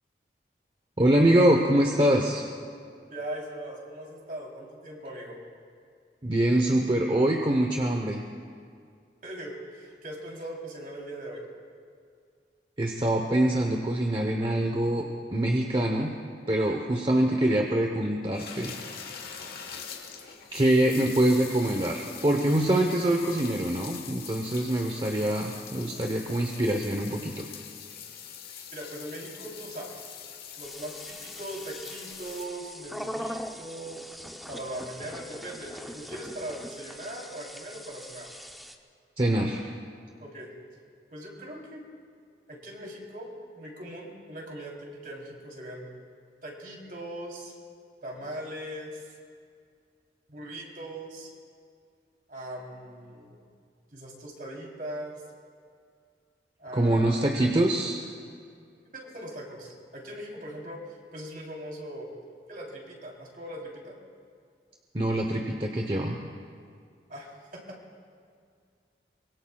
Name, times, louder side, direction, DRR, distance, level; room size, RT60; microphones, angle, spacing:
voice 1, 1.0-2.4 6.2-8.2 12.8-15.1 15.3-16.1 16.5-18.7 20.5-27.4 39.2-39.7 56.7-58.1 64.9-66.2, right 1 dB, 30° right, 2 dB, 0.9 m, -24 dB
voice 2, 3.1-5.4 9.2-11.5 21.0-21.1 28.7-30.2 30.6-34.0 34.5-38.3 40.2-40.5 41.1-41.8 42.5-43.3 43.5-45.9 46.4-47.5 48.0-49.0 50.3-51.3 52.3-53.5 53.9-55.1 56.6-57.3 58.9-62.1 62.5-63.9 67.1-68.0, right 1 dB, 50° right, -1 dB, 3.4 m, -40 dB
sound 1, 18.3-32.5, left 7 dB, 60° left, 1.4 m, -43 dB
sound 2, 30.6-38.8, equal, ahead, 0.6 m, -41 dB
24.5 x 22.5 x 2.3 m, 2.2 s
head